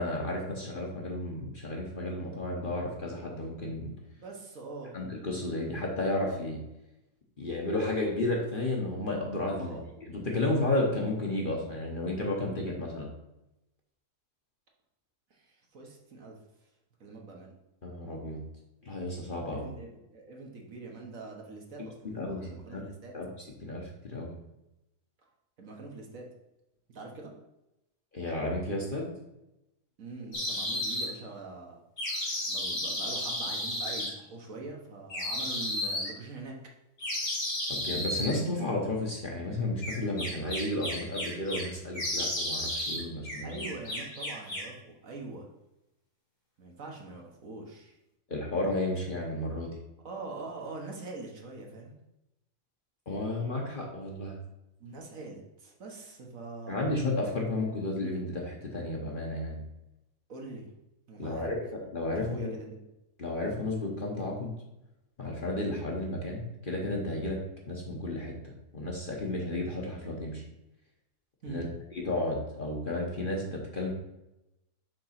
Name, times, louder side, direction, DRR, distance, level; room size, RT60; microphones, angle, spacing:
voice 1, 0.0-3.9 4.9-6.6 7.4-9.8 10.0-13.1 17.8-18.4 18.8-19.7 22.1-22.8 23.1-23.3 23.6-24.4 28.1-29.1 37.7-43.6 48.3-49.7 53.1-54.4 56.7-59.6 61.2-62.5 63.2-64.5 65.2-67.4 67.7-70.4 71.5-71.6 71.9-73.9, left 2 dB, 35° left, -1 dB, 1.2 m, -32 dB
voice 2, 4.2-5.0 9.5-10.1 15.3-16.3 17.0-17.5 19.5-23.1 25.6-26.3 26.9-27.3 30.0-31.8 32.5-36.6 43.4-45.5 46.6-47.9 50.0-51.9 54.8-56.8 60.3-60.7 61.1-61.5 62.1-62.8 71.4-71.7, right 3 dB, 60° right, 0 dB, 1.5 m, -43 dB
sound 1, 30.3-31.1 32.0-34.1 35.1-36.1 37.0-38.3 39.8-41.7 41.9-43.0 43.3-44.7, left 1 dB, 70° left, 3.4 m, -33 dB
6.7 x 3.7 x 5.8 m, 0.92 s
omnidirectional pair, 1.7 m